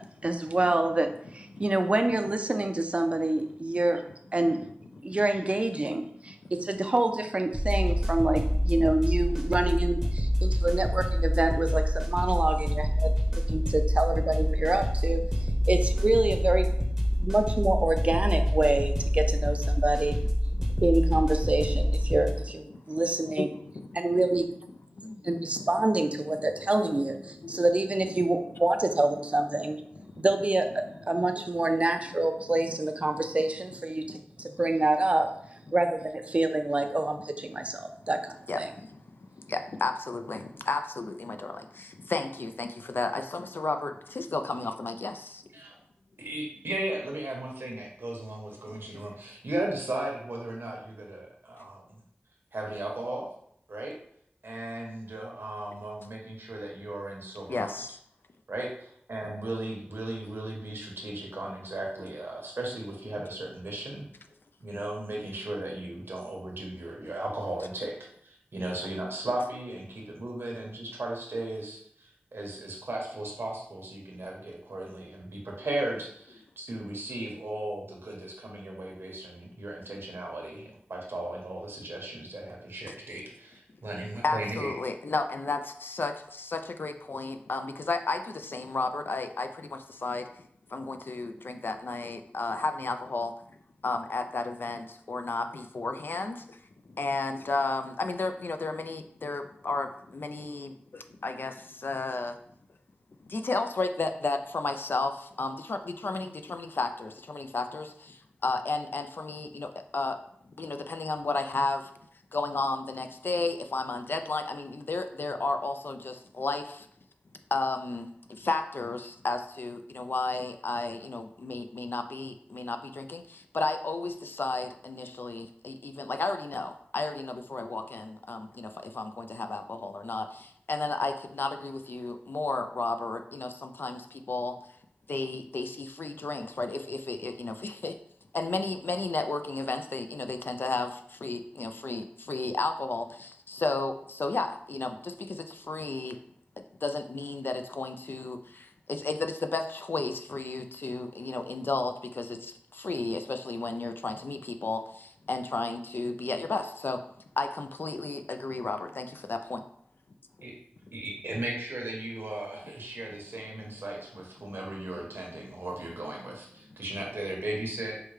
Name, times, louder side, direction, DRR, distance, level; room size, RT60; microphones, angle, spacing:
voice 1, 0.2-4.0 4.3-4.6 5.0-16.7 17.2-20.2 20.8-23.5 23.9-24.5 25.2-29.8 30.2-30.7 31.1-34.1 34.4-35.3 35.7-38.7, right 2 dB, 35° right, 6 dB, 0.4 m, -27 dB
sound 1, 7.5-22.3, equal, 10° right, 0.7 m, -26 dB
voice 2, 8.5-8.9 9.7-9.8 23.3-23.7 24.5-24.6 25.0-25.2 25.6-25.7 26.8-27.1 27.4-27.5 38.5-38.6 39.5-45.4 57.5-58.0 84.2-89.5 90.0-90.2 90.7-93.3 93.8-96.4 97.0-100.7 101.2-101.5 101.8-102.3 103.3-105.1 105.4-107.9 108.4-109.7 109.9-110.2 110.6-111.8 112.3-116.6 117.5-118.1 118.4-123.2 123.5-128.7 128.9-130.3 130.7-134.0 134.3-134.5 135.1-137.9 138.3-140.9 141.2-146.2 146.8-148.4 148.9-152.5 152.8-154.8 155.3-157.0 157.4-159.6, left 3 dB, 65° left, 7 dB, 0.3 m, -32 dB
voice 3, 46.2-52.0 52.5-53.3 53.7-54.0 54.4-57.8 58.5-64.1 64.6-67.9 68.2-84.7 160.4-160.5 160.9-168.0, right 1 dB, 80° right, 0 dB, 0.9 m, -36 dB
4.8 x 2.2 x 3.2 m, 0.68 s
wide cardioid pair, 50°, 4 cm